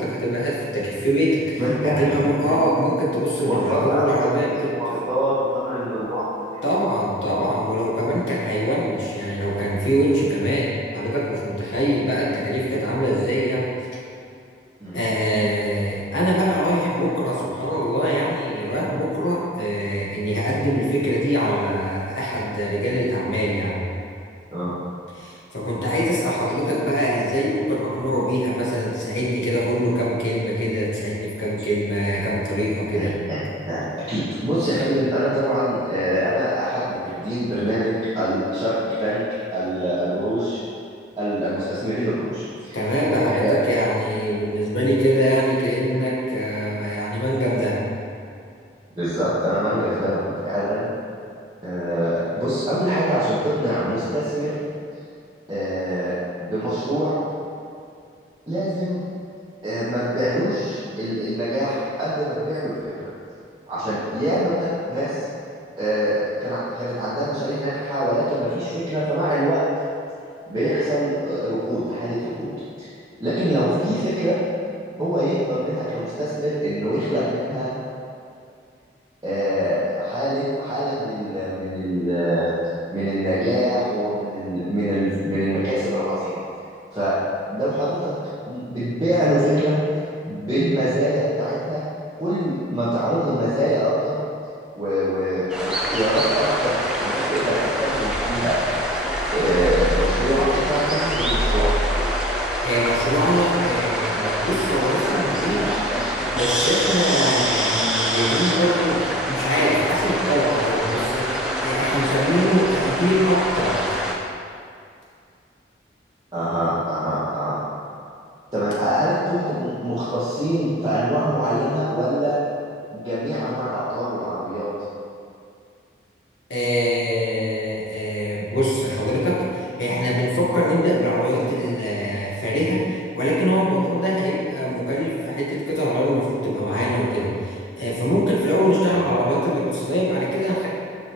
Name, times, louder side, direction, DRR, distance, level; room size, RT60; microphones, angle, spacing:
voice 1, 0.0-5.0 6.6-13.6 14.9-23.8 25.1-33.1 42.7-47.8 102.6-105.8 106.3-113.7 126.5-140.7, equal, 90° left, -5 dB, 1.5 m, -23 dB
voice 2, 1.6-2.5 3.5-6.6 14.8-15.0 24.5-24.7 32.9-33.4 33.7-39.2 39.5-40.6 41.2-42.8 43.4-43.5 49.0-50.9 51.6-54.6 55.5-57.2 58.5-59.0 59.6-63.1 63.7-65.3 65.8-69.6 70.5-72.5 72.8-72.9 73.2-74.3 75.0-77.7 79.2-82.5 82.9-86.4 86.9-87.1 87.5-88.1 88.4-89.7 90.3-91.8 92.2-94.2 94.7-98.6 99.3-101.7 113.0-113.1 116.3-117.6 118.5-122.4 122.9-124.7 134.4-134.5 138.9-139.1, equal, 20° right, -15 dB, 1.4 m, -24 dB
sound 1, 95.5-114.1, equal, 5° right, 0.4 m, -25 dB
6.1 x 5.3 x 3.1 m, 2.3 s
head